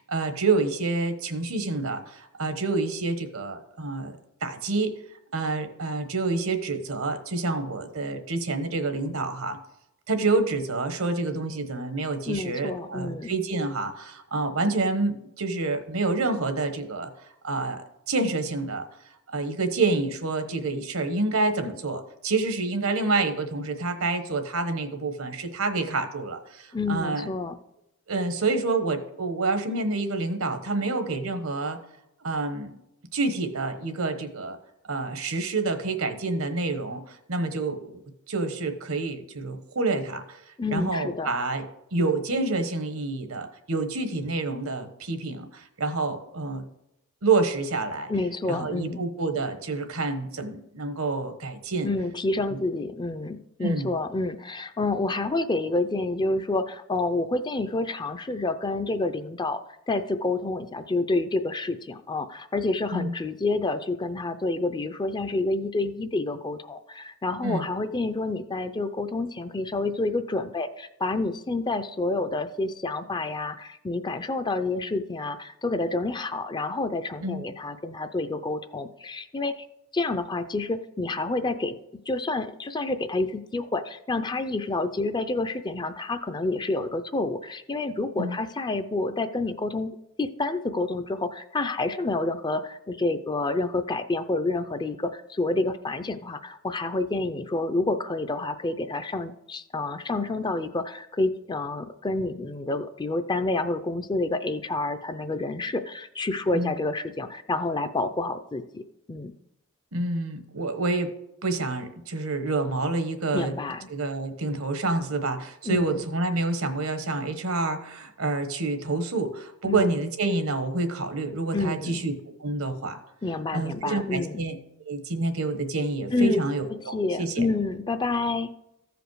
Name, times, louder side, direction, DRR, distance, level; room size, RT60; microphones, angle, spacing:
voice 1, 0.1-4.9 5.3-9.6 10.1-17.1 17.4-18.8 19.3-27.3 28.1-31.8 32.2-32.8 33.1-34.6 34.9-38.0 38.3-41.6 41.9-46.7 47.2-48.1 48.5-51.9 52.5-52.6 53.6-53.9 62.9-63.1 67.4-67.7 77.2-77.4 88.2-88.4 106.5-106.7 109.9-111.1 111.4-113.5 113.9-122.1 122.4-123.0 123.5-124.6 124.8-127.5, right 3 dB, 85° right, 8 dB, 1.1 m, -28 dB
voice 2, 12.2-13.3 26.7-27.6 40.6-41.3 48.1-49.0 51.8-59.6 59.9-79.6 79.9-81.8 82.1-108.8 109.1-109.3 113.3-113.9 115.7-116.0 119.6-120.0 121.5-122.0 123.2-124.4 126.1-126.4 126.9-128.5, left 2 dB, 20° left, 10 dB, 0.5 m, -28 dB
14.5 x 5.1 x 4.7 m, 0.84 s
head